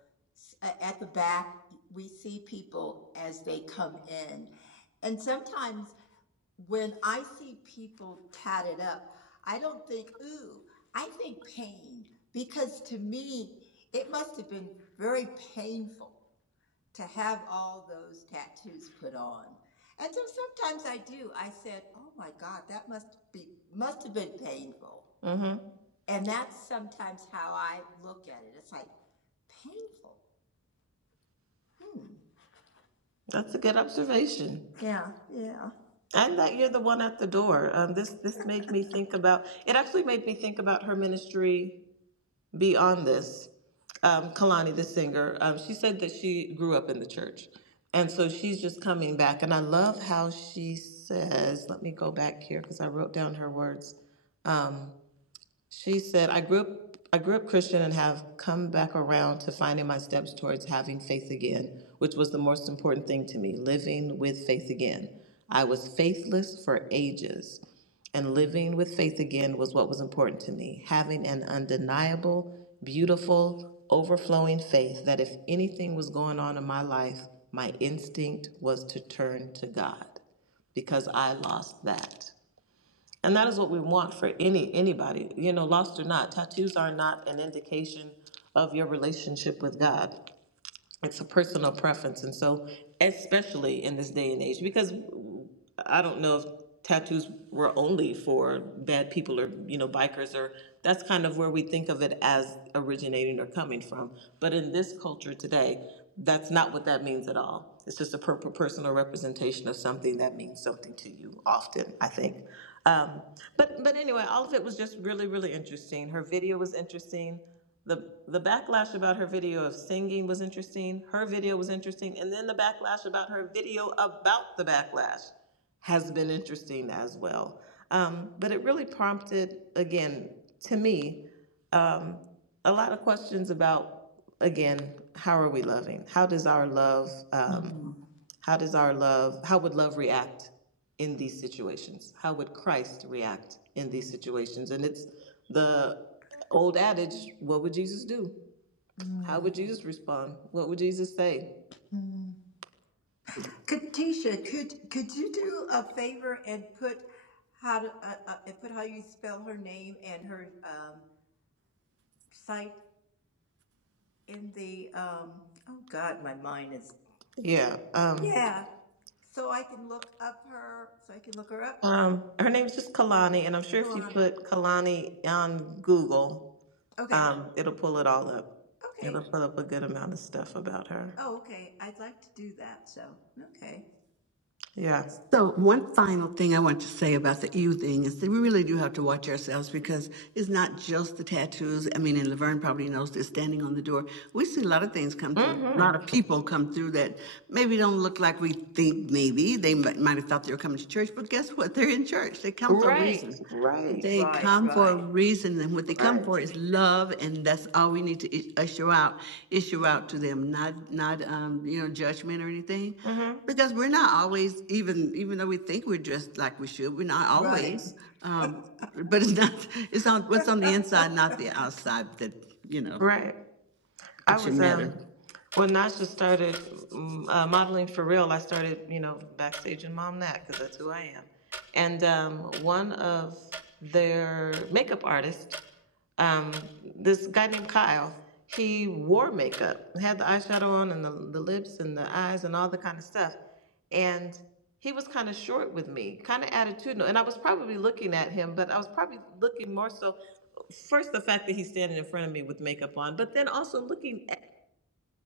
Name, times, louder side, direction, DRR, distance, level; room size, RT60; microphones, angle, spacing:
voice 1, 0.6-1.4 1.9-5.9 6.6-10.6 10.9-12.0 12.3-13.5 13.9-14.7 15.0-16.1 16.9-19.6 20.0-23.0 23.3-23.5 23.7-25.0 26.1-28.8 29.5-30.1 31.8-32.2 34.8-35.7 38.3-38.4 137.5-137.9 143.9-144.0 149.0-149.5 151.9-152.4 153.3-157.3 157.6-161.0 162.5-162.7 164.3-165.4 165.7-166.8 168.2-168.6 169.3-171.7 173.8-174.2 177.0-177.2 178.8-179.2 181.2-183.8 204.1-205.0 209.6-209.9 217.3-217.7 218.4-218.5 219.9-220.1 220.3-221.7, left 3 dB, 55° left, 8 dB, 2.7 m, -36 dB
voice 2, 25.2-25.6 33.3-34.6 36.1-41.7 42.5-43.5 44.0-47.5 47.9-53.9 54.4-54.9 55.7-56.7 57.1-61.7 62.0-65.1 65.5-67.6 68.1-72.4 72.8-73.6 73.9-77.3 77.5-80.0 80.8-82.3 83.2-88.1 88.5-90.2 91.0-95.5 95.8-96.5 96.8-100.5 100.8-104.1 104.4-105.8 106.2-117.4 117.9-125.3 125.8-127.5 127.9-129.5 129.7-130.3 130.6-131.2 131.7-132.2 132.6-133.9 134.4-137.7 138.4-140.5 141.0-143.4 143.8-145.0 145.5-146.0 146.3-148.3 149.2-151.5 167.4-168.3 171.8-176.4 177.1-178.4 179.0-181.1 184.8-185.1 195.4-195.9 202.7-203.2 203.5-204.0 206.0-206.3 213.0-213.4 223.0-223.4 224.0-224.9 225.6-231.3 231.7-233.4 233.8-235.4 236.2-238.2 238.5-243.3 243.9-244.4 244.8-250.1 250.7-254.3, right 3 dB, 70° right, 12 dB, 1.7 m, -28 dB
voice 3, 185.3-203.3 204.0-213.2 213.5-217.8 218.2-218.6 219.0-222.3 222.6-223.0 224.5-224.9, right 3 dB, 50° right, 13 dB, 1.3 m, -27 dB
sound 1, 225.5-225.6 226.5-226.7 227.5-227.6 228.5-228.6 229.5-229.7 230.4-230.7 231.5-231.6 232.5-232.6 233.5-233.6 234.5-234.6 235.5-235.6 236.5-236.7 237.5-237.7 238.5-238.6 239.5-239.7 240.5-240.6, right 3 dB, 10° right, 2.0 m, -38 dB
26.5 x 21.5 x 8.5 m, 0.74 s
head